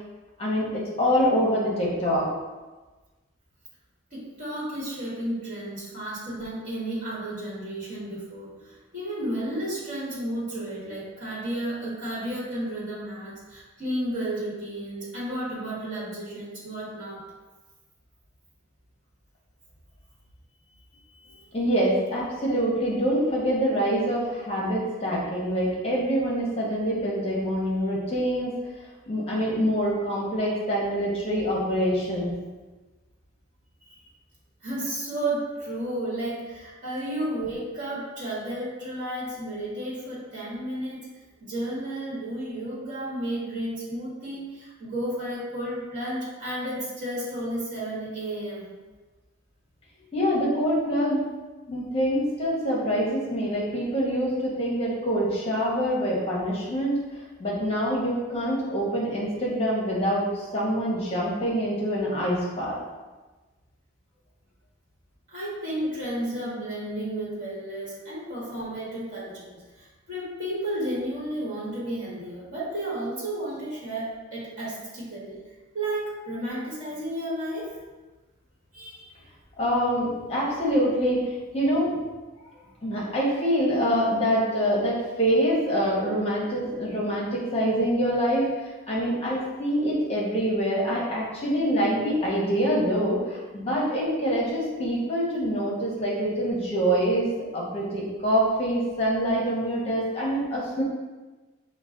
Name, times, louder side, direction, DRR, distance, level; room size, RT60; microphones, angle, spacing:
voice 1, 0.4-2.3 21.5-28.5 29.1-32.3 50.1-51.2 51.7-57.0 57.4-62.8 79.6-82.0 82.8-88.5 88.9-97.3 97.5-100.8, equal, 30° left, -5 dB, 0.9 m, -25 dB
voice 2, 4.1-17.2 33.9-34.0 34.6-41.1 41.4-48.8 65.3-75.4 75.7-77.7 78.7-79.1, right 1 dB, 40° right, -7 dB, 1.4 m, -32 dB
4.8 x 2.2 x 3.7 m, 1.2 s
head